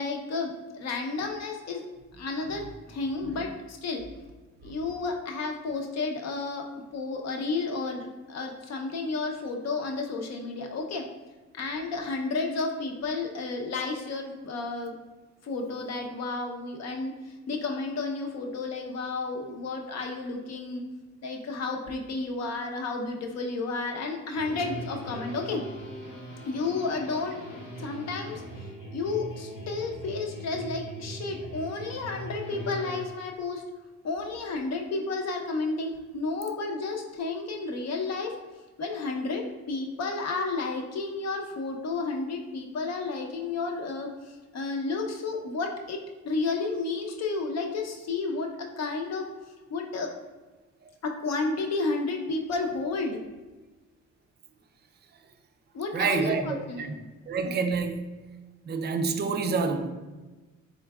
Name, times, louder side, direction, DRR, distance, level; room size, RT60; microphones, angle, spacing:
voice 1, 0.0-1.8 2.2-4.0 4.6-11.1 11.5-15.0 15.4-20.8 21.2-25.6 26.5-27.4 27.8-28.4 28.9-33.6 34.0-38.3 38.8-49.3 49.7-50.1 51.0-53.2 55.7-56.9, left 3 dB, 60° left, 2 dB, 0.7 m, -32 dB
sound 1, 24.3-33.0, right 1 dB, 90° left, 1.2 m, -40 dB
voice 2, 55.9-57.0 57.3-58.1 58.6-59.9, right 4 dB, 35° right, 6 dB, 0.4 m, -28 dB
3.8 x 3.6 x 2.3 m, 1.2 s
cardioid pair, 90°, 30 cm